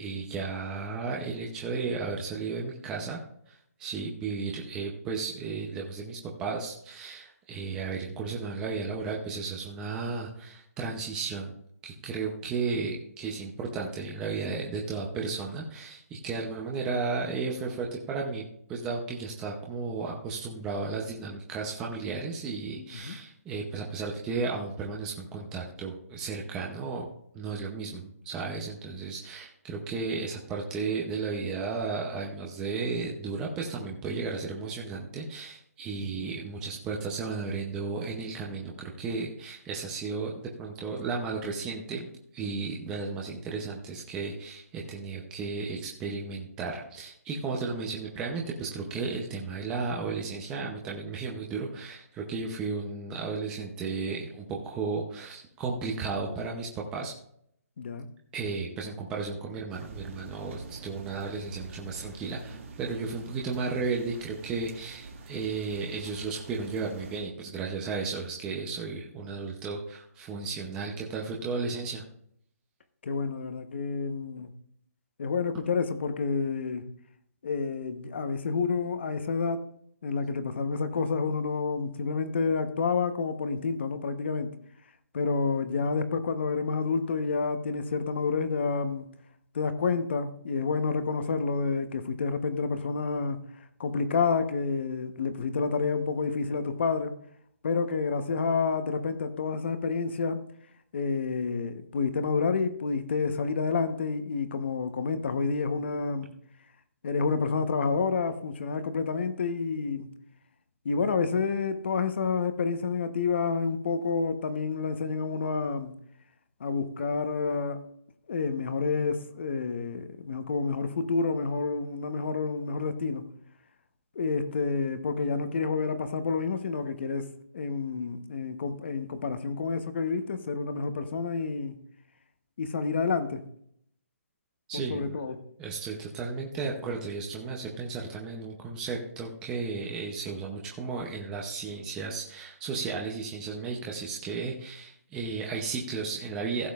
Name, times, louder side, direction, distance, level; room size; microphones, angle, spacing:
voice 1, 0.0-3.2 3.5-11.5 11.8-27.1 27.3-40.3 40.6-42.1 42.3-57.1 58.3-72.0 134.7-135.1 135.6-146.7, right 4 dB, 10° right, 0.7 m, -34 dB
voice 2, 36.0-36.3 57.8-58.1 73.0-74.5 75.2-76.9 77.4-79.7 80.0-84.5 85.1-89.1 89.5-93.5 93.8-97.1 97.6-100.4 100.9-106.3 107.0-110.1 110.8-115.9 116.6-117.8 118.3-123.2 124.1-131.8 132.6-133.4 134.7-135.4, left 4 dB, 45° left, 1.0 m, -29 dB
sound 1, 59.7-67.2, right 3 dB, 50° right, 1.9 m, -46 dB
16.0 x 7.4 x 2.4 m
hypercardioid pair, 170°, 9 cm